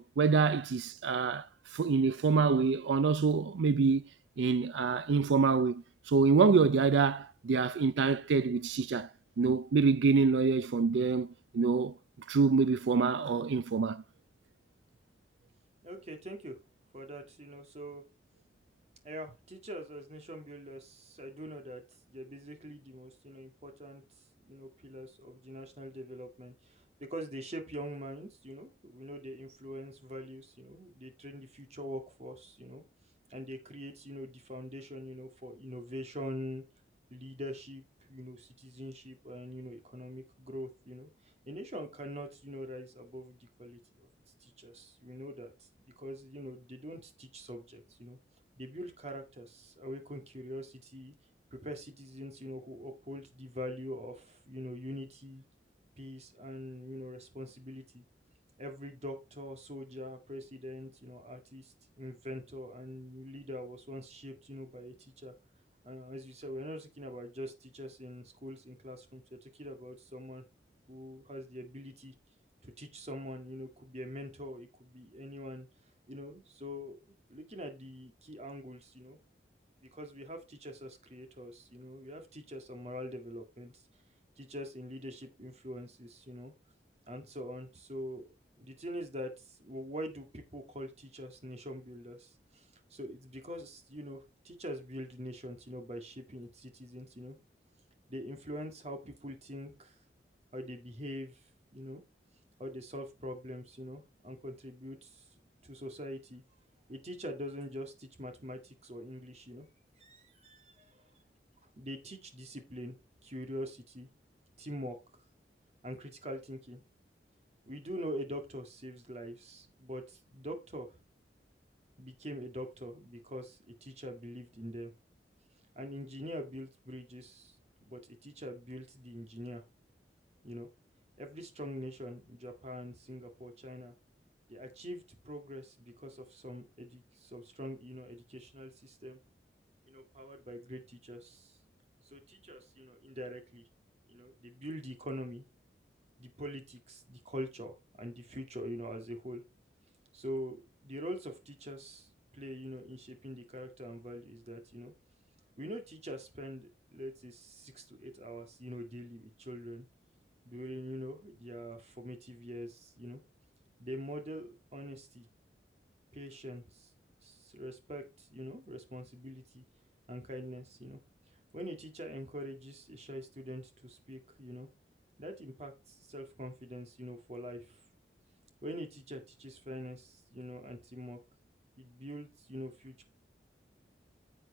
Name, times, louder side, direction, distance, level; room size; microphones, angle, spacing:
voice 1, 0.0-4.0 4.4-9.1 9.4-12.0 12.3-14.0, right 4 dB, 90° right, 0.4 m, -26 dB
voice 2, 15.8-16.6 16.9-18.0 19.0-21.8 22.1-32.8 33.3-36.6 37.1-37.8 38.1-44.1 44.4-48.2 48.6-51.1 51.5-55.4 56.0-58.0 58.6-65.3 65.8-70.4 70.9-72.1 72.6-75.7 76.1-79.2 79.9-83.8 84.4-86.5 87.1-88.3 88.6-97.4 98.1-100.0 100.5-102.0 102.6-105.3 105.6-106.4 106.9-109.7 110.0-111.1 111.8-113.0 113.2-114.1 114.6-115.0 115.8-116.8 117.7-120.9 122.0-124.9 125.8-127.6 127.8-129.6 130.4-130.7 131.2-133.9 134.5-139.2 139.9-141.6 142.0-143.7 144.1-145.5 146.2-149.4 150.1-154.9 155.6-159.9 160.5-163.2 163.8-165.3 166.1-166.9 167.2-169.6 170.1-171.0 171.3-174.7 175.2-177.8 178.6-181.2 181.8-183.0, equal, 35° right, 1.9 m, -44 dB
10.5 x 7.7 x 3.2 m
head